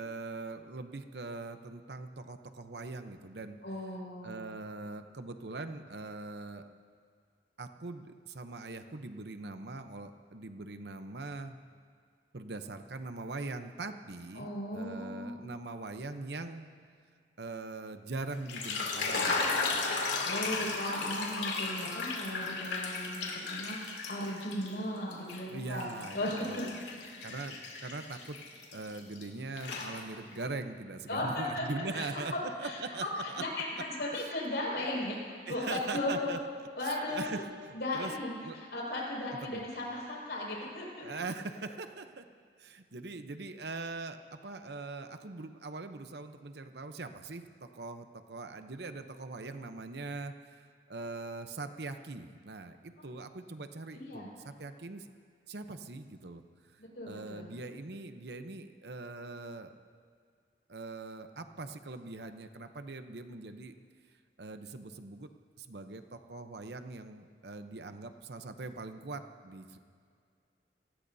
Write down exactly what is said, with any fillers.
eee, lebih ke tentang tokoh-tokoh wayang gitu dan, Oh. eee, kebetulan, eee, aku d sama ayahku diberi nama ol diberi nama berdasarkan nama wayang, tapi, eee, Oh. nama wayang yang, eee, jarang dijumpai orang gitu. Oh, Kak, ini kirain kalau yang terkenal Arjuna gitu ya, Iya Kak. iya iya. Karena karena takut, eee, gedenya malah mirip Gareng tidak seganteng Arjuna. Oh, ngefek-ngefeknya ke Gareng ya? Waduh waduh, nggak Terus ini, me apa, tidak apa tidak tuh? disangka-sangka gitu. Jadi jadi, eee, apa, eee, aku beru awalnya berusaha untuk mencari tahu siapa sih tokoh-tokoh a jadi ada tokoh wayang namanya, eee, Satyaki. Nah itu aku coba cari tuh, Iya. Satyaki ini s siapa sih gitu loh, Betul eee, dia betul. ini dia ini, eee eee, apa sih kelebihannya, kenapa dia dia menjadi, eee, disebut-sebut sebagai tokoh wayang yang, eee, dianggap salah satu yang paling kuat di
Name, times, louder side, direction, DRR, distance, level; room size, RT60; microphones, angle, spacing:
voice 1, 0.0-3.6 4.2-6.6 7.6-11.6 12.3-16.7 17.4-19.8 20.4-20.7 25.5-26.8 27.2-28.4 28.7-33.1 33.4-33.5 35.5-36.4 36.8-38.1 38.4-38.6 39.4-39.6 41.0-42.3 42.6-44.2 44.4-55.1 55.5-56.4 56.7-59.7 60.7-63.7 64.4-65.3 65.6-69.8, right 3 dB, 70° right, 8 dB, 0.8 m, -42 dB
voice 2, 3.6-4.4 14.3-15.3 20.2-26.6 27.3-27.5 31.1-31.7 31.9-32.2 32.6-32.8 33.2-35.2 35.5-36.3 36.8-37.4 37.7-41.0 53.9-54.3 56.8-57.5, left 1 dB, 70° left, -4 dB, 5.7 m, -36 dB
sound 1, 18.3-24.7 25.1-29.2 29.6-30.4, left 3 dB, 85° left, 2.5 m, -35 dB
27.0 x 19.0 x 2.8 m, 2.2 s
head